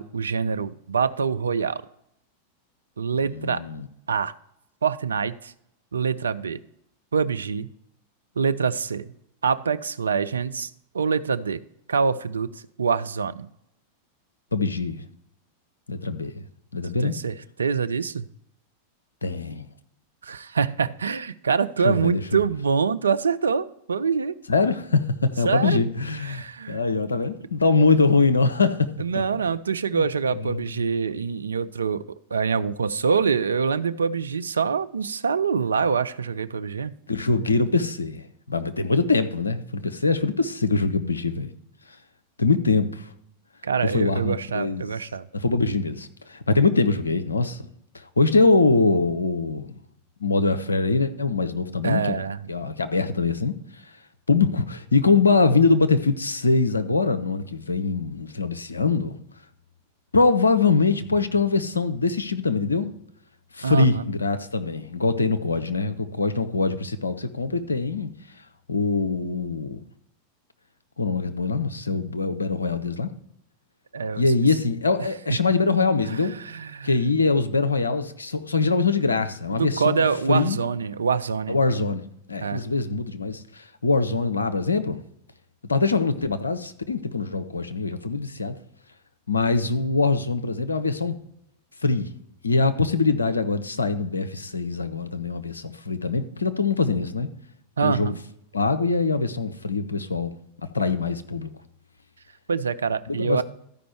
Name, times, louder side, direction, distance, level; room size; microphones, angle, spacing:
voice 1, 0.0-1.8 3.0-3.6 4.1-4.3 4.8-5.5 5.9-6.6 7.1-7.7 8.4-9.1 9.4-11.6 11.9-12.5 12.8-13.5 17.0-18.2 20.2-24.4 25.4-25.8 26.2-26.8 29.0-32.0 32.3-36.9 43.6-45.3 51.8-52.4 63.6-64.1 73.9-74.2 75.3-75.4 76.1-76.9 79.5-81.6 82.4-82.6 97.8-98.2 102.5-103.4, right 6 dB, 70° right, 0.4 m, -25 dB
voice 2, 3.3-3.9 14.5-15.0 15.9-16.4 16.7-17.1 19.2-19.7 21.8-22.4 24.5-28.9 29.1-29.2 29.9-30.0 30.4-30.9 37.1-41.5 42.4-43.1 43.9-44.9 45.3-47.6 48.2-49.8 50.2-52.2 52.5-53.5 54.3-59.2 60.1-62.9 63.5-68.1 68.7-69.8 71.0-73.1 74.2-76.3 76.8-80.6 81.5-85.0 85.6-88.6 89.3-91.2 91.8-92.1 92.4-97.3 97.8-98.1 98.5-100.3 100.7-101.5 103.1-103.4, left 4 dB, 80° left, 0.6 m, -23 dB
13.0 x 5.1 x 4.5 m
figure-of-eight pair, 90°, 0 cm